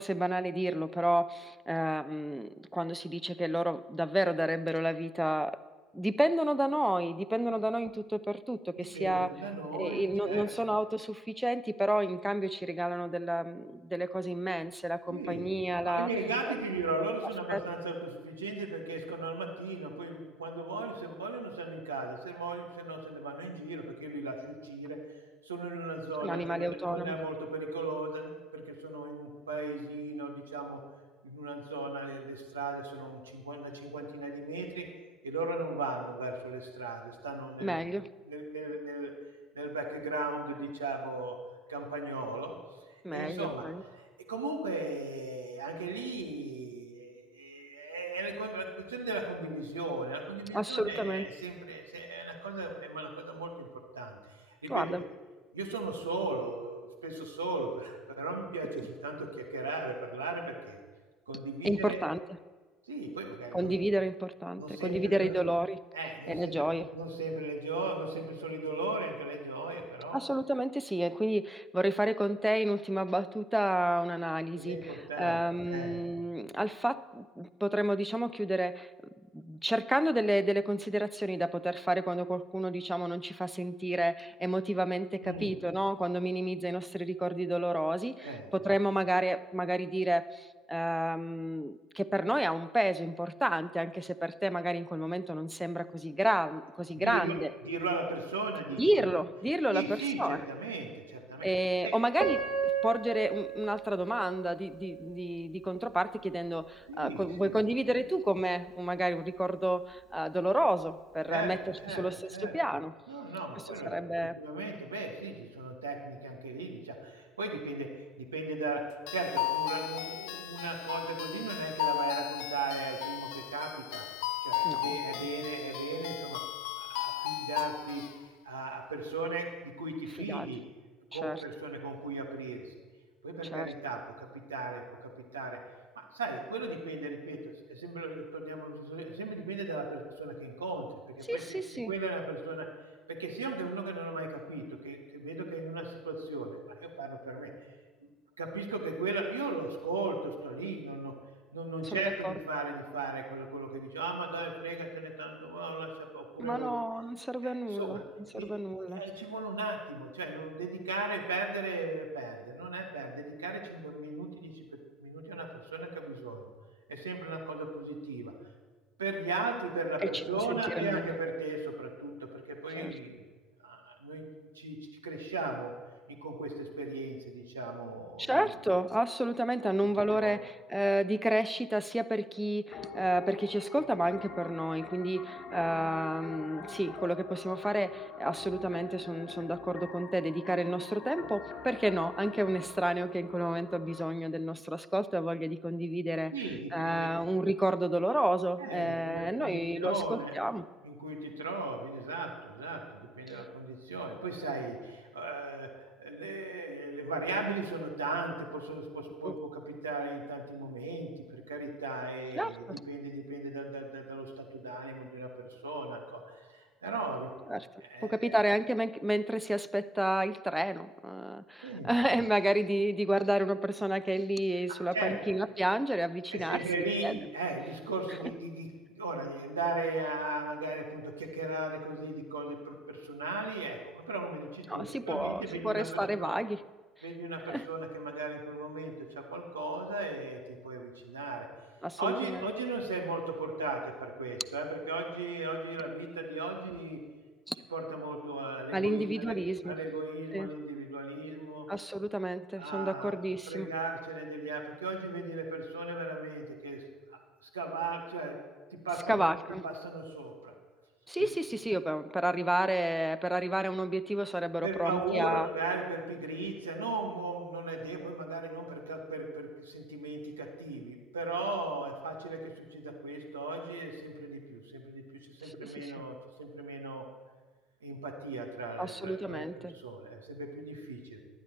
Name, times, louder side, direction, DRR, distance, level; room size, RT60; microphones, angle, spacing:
voice 1, 0.0-5.6 5.9-9.3 9.7-16.1 16.5-16.6 17.5-17.6 26.2-27.2 37.6-38.1 43.0-43.8 50.5-51.3 54.7-55.0 61.6-62.2 63.5-65.8 66.3-66.9 70.1-78.9 79.3-97.5 98.8-99.8 100.2-100.4 101.4-111.6 111.9-112.1 112.5-112.9 113.7-114.4 124.6-125.0 130.2-130.5 131.1-131.4 133.5-133.7 141.3-141.9 151.9-152.3 156.4-158.0 158.3-159.0 170.5-171.1 172.8-172.9 178.2-200.6 209.2-209.3 212.3-212.8 217.5-217.7 218.0-226.6 227.0-227.2 228.2-228.3 234.7-236.6 237.5-237.7 241.8-242.5 247.5-247.6 248.7-249.8 250.3-250.5 251.7-253.7 259.1-259.6 261.1-265.5 275.4-275.9 278.8-279.7, right 1 dB, 5° right, 13 dB, 0.5 m, -31 dB
voice 2, 8.9-10.5 15.1-15.5 15.8-25.0 25.4-30.8 31.2-34.9 35.2-37.8 38.2-39.1 39.5-41.4 41.7-42.8 43.1-55.0 55.5-60.8 61.3-62.0 62.9-63.7 64.6-65.3 65.9-70.2 74.5-75.4 75.7-76.0 85.2-85.5 88.2-88.5 96.9-97.4 97.6-99.1 99.7-101.5 101.8-101.9 106.9-107.6 107.9-108.0 111.3-111.5 111.8-112.1 112.3-112.6 113.1-113.9 114.4-124.1 124.4-126.4 126.8-130.6 131.1-132.7 133.2-135.6 135.9-140.9 141.2-141.6 141.9-142.7 143.1-147.5 148.0-148.1 148.4-151.1 151.5-156.7 157.4-158.0 158.3-158.5 158.8-164.6 165.0-166.5 166.9-168.3 169.0-173.3 173.6-174.2 174.5-175.7 176.1-178.4 179.6-179.7 180.1-180.4 196.3-197.1 198.6-200.3 200.8-217.3 217.8-218.3 221.6-221.9 224.7-225.1 226.3-236.4 237.0-241.5 242.0-247.0 247.7-249.3 249.6-251.7 252.6-253.2 253.5-256.8 257.5-258.4 258.7-259.3 259.6-260.5 264.6-277.1 277.8-281.2, right 3 dB, 85° right, 3 dB, 1.1 m, -37 dB
Piano, 102.2-105.2 105.8-105.9 106.5-106.8, right 7 dB, 30° right, 1.9 m, -34 dB
sound 1, 119.1-128.1, left 14 dB, 70° left, 0.4 m, -35 dB
sound 2, 182.7-194.0, left 5 dB, 45° left, 1.2 m, -44 dB
11.5 x 9.6 x 4.3 m, 1.4 s
hypercardioid pair, 60°, 0 cm